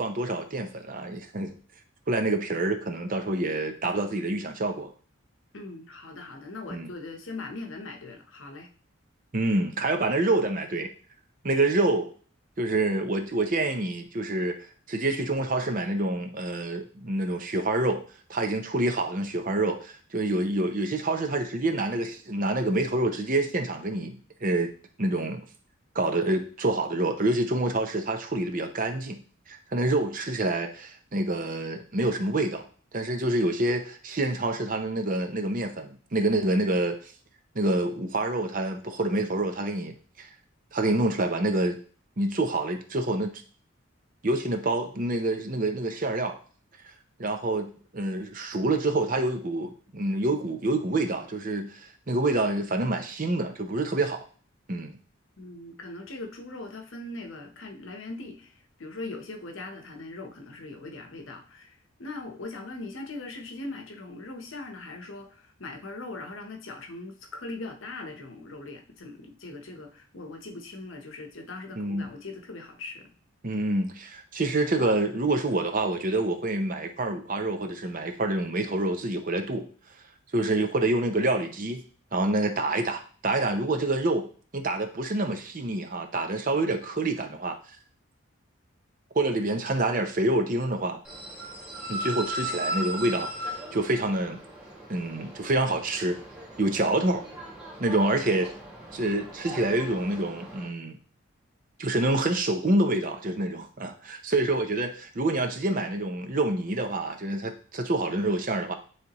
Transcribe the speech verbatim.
放多少淀粉啊，出来那个皮儿可能到时候也达不到自己的预想效果。嗯，好的好的，那我嗯。就先把面粉买对了。好嘞。嗯，还要把那肉得买对，那个肉就是我我建议你就是直接去中国超市买那种呃那种雪花肉，它已经处理好的那种雪花肉，就是有有有些超市它是直接拿那个拿那个梅头肉直接现场给你呃那种搞的呃做好的肉，尤其中国超市它处理的比较干净，它那肉吃起来那个没有什么味道。但是就是有些西人超市，它的那个那个面粉，那个那个那个那个五花肉，它或者梅头肉，它给你它给你弄出来吧，那个你做好了之后，那尤其那包那个那个那个馅儿料，然后嗯熟了之后，它有一股嗯有一股有一股味道，就是那个味道反正蛮腥的，就不是特别好。嗯。嗯，可能这个猪肉它分那个看来源地，比如说有些国家的它那肉可能是有一点儿味道。那我想问你，像这个是直接买这种肉馅儿呢，还是说买一块肉，然后让它搅成颗粒比较大的这种肉链？怎么这个这个我我记不清了，就是就当时的口感，我嗯。记得特别好吃。嗯，其实这个如果是我的话，我觉得我会买一块儿五花肉，或者是买一块儿这种梅头肉自己回来剁，就是或者用那个料理机，然后那个打一打，打一打。如果这个肉你打的不是那么细腻哈，打的稍微有点颗粒感的话，或者里边掺杂点肥肉丁的话，你最后吃起来那个味道就非常的，嗯，就非常好吃，有嚼头那种，而且这吃起来有一种那种，嗯。就是那种很手工的味道，就是那种啊。所以说，我觉得如果你要直接买那种肉泥的话，就是它它做好的肉馅儿的话，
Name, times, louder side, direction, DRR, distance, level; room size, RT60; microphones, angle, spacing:
voice 1, 0.0-1.5 2.1-4.9 6.7-6.9 9.3-10.9 11.4-12.1 12.6-14.6 14.9-18.0 18.3-24.7 25.0-25.4 25.9-29.2 29.5-32.6 32.9-37.0 37.5-40.3 40.7-41.8 42.2-43.4 44.2-46.4 47.2-54.3 54.7-54.9 71.8-72.1 73.4-79.7 80.3-81.8 82.1-84.3 84.5-87.6 89.1-91.0 91.9-94.4 94.9-96.2 96.6-97.3 97.8-98.5 98.9-101.0 101.8-108.7, right 2 dB, 40° right, 6 dB, 0.7 m, -27 dB
voice 2, 5.5-8.7 55.4-73.1, left 2 dB, 70° left, 4 dB, 1.0 m, -40 dB
sound 1, 91.0-100.7, right 1 dB, 5° right, 1.7 m, -38 dB
9.6 x 3.3 x 3.0 m, 0.41 s
head